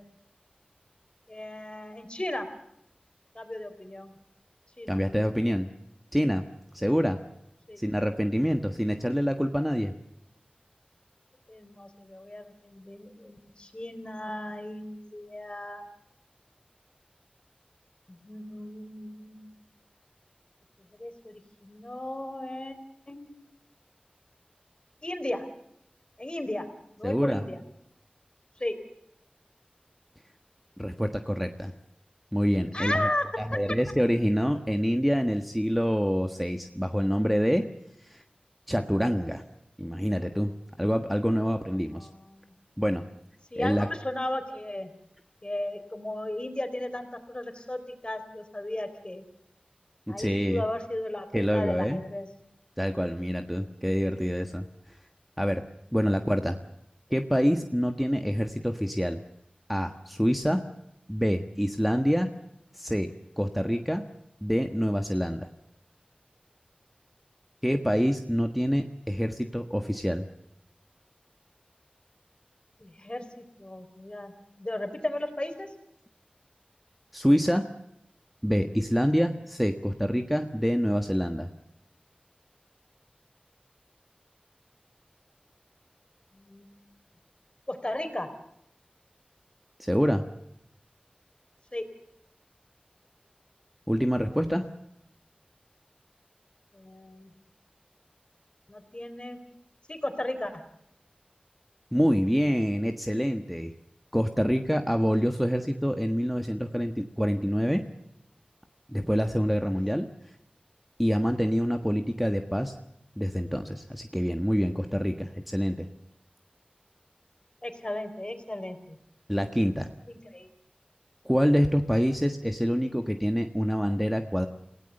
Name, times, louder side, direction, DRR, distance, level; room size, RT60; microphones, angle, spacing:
voice 1, 1.3-2.5 3.3-4.1 4.8-5.0 6.9-7.0 7.7-7.8 11.5-15.8 18.1-19.5 20.9-22.8 23.1-23.3 25.0-25.4 26.2-26.7 27.0-27.6 28.6-28.8 32.7-33.3 41.9-42.5 43.5-44.9 45.4-49.2 50.1-52.3 72.8-75.7 86.3-86.7 87.7-88.3 91.7-91.8 96.7-97.3 98.7-99.4 99.9-100.6 117.6-119.0 120.1-120.5, left 1 dB, 35° left, 8 dB, 4.0 m, -35 dB
voice 2, 4.9-5.7 6.1-6.4 6.7-7.2 7.8-9.9 27.0-27.4 30.8-31.7 32.3-33.1 33.4-37.6 38.1-38.2 38.7-39.4 39.8-40.5 40.8-42.1 42.8-43.0 43.6-43.9 50.1-50.6 51.3-52.0 52.8-54.6 55.4-55.6 55.9-56.6 57.1-59.2 59.7-60.6 61.1-62.3 62.7-63.1 63.4-64.0 64.4-65.5 67.6-70.2 77.1-77.7 78.4-81.5 89.8-90.2 93.9-94.7 101.9-103.7 104.1-107.8 108.9-110.1 111.0-112.7 113.2-115.9 119.3-119.9 121.2-124.5, equal, ahead, 5 dB, 1.4 m, -26 dB
28.5 x 17.0 x 6.7 m, 0.76 s
wide cardioid pair, 55°, 3 cm